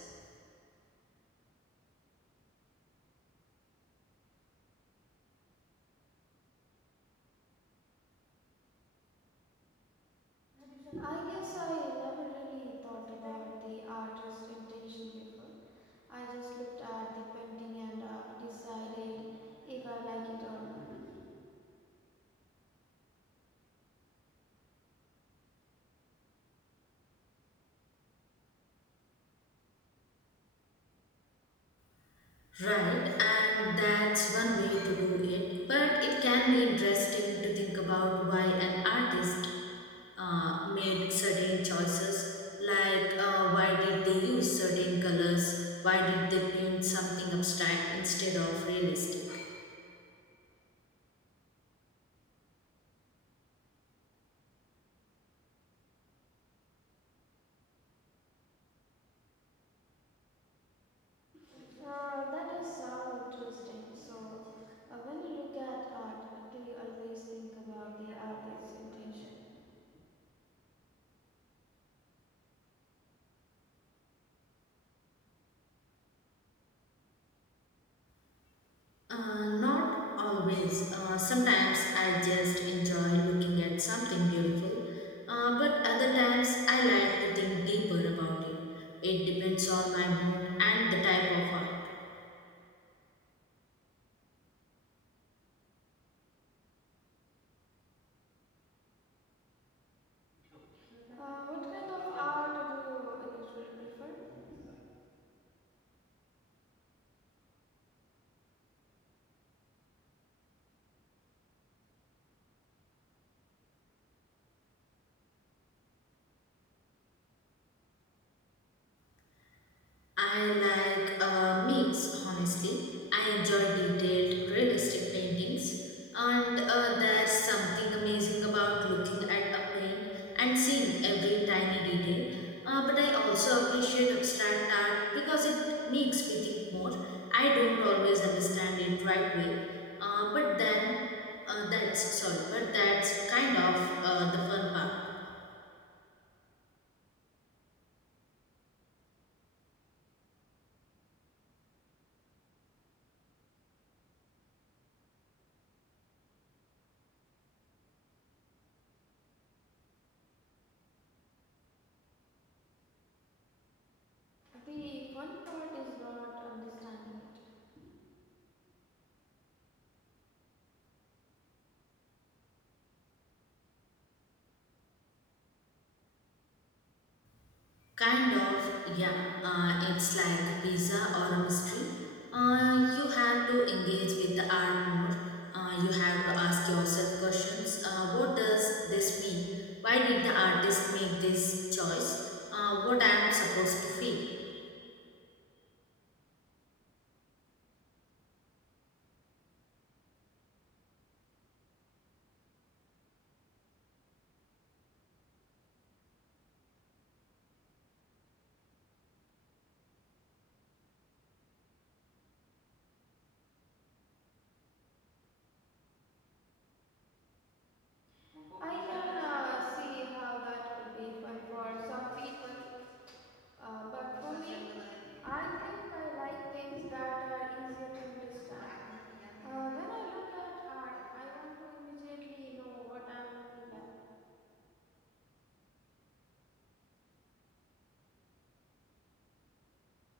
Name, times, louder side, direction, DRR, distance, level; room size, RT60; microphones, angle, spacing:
voice 1, 10.5-21.2 61.3-69.6 100.5-104.8 164.4-167.3 167.8-167.9 218.1-233.9, equal, 10° right, -6 dB, 1.5 m, -43 dB
voice 2, 32.5-39.4 40.2-42.2 42.6-45.5 45.8-49.5 79.1-79.9 80.2-91.7 120.2-122.8 123.1-125.7 126.1-139.5 140.0-140.9 141.5-144.9 178.0-181.9 182.3-189.5 189.8-194.7, left 1 dB, 90° left, 0 dB, 1.2 m, -30 dB
13.0 x 6.5 x 3.5 m, 2.6 s
head